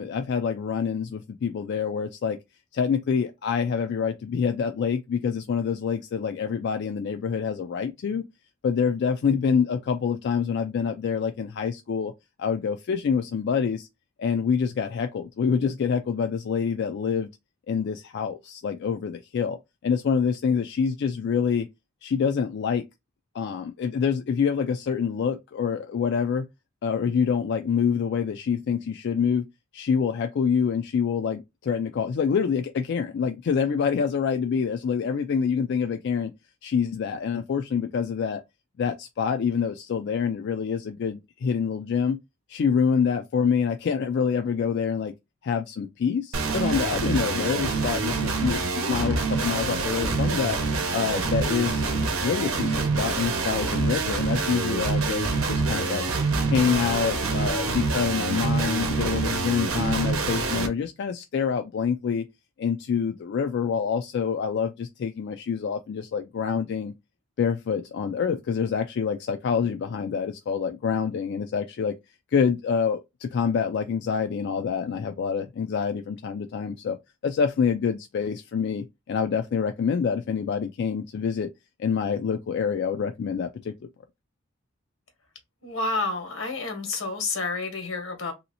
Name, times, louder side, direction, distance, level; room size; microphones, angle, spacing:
voice 1, 0.0-2.4 2.7-8.2 8.6-12.1 12.4-13.9 14.2-17.3 17.7-21.7 22.0-22.8 23.3-26.5 26.8-29.4 29.7-36.3 36.6-38.4 38.8-42.2 42.5-45.1 45.4-50.6 50.9-51.9 52.2-56.0 56.5-62.3 62.6-66.9 67.4-71.9 72.3-77.0 77.2-81.5 81.8-83.7, left 6 dB, 55° left, 0.3 m, -26 dB
sound 1, 46.3-60.7, right 3 dB, 90° right, 0.8 m, -26 dB
voice 2, 85.6-88.3, left 3 dB, 85° left, 1.3 m, -29 dB
3.0 x 2.7 x 2.8 m
head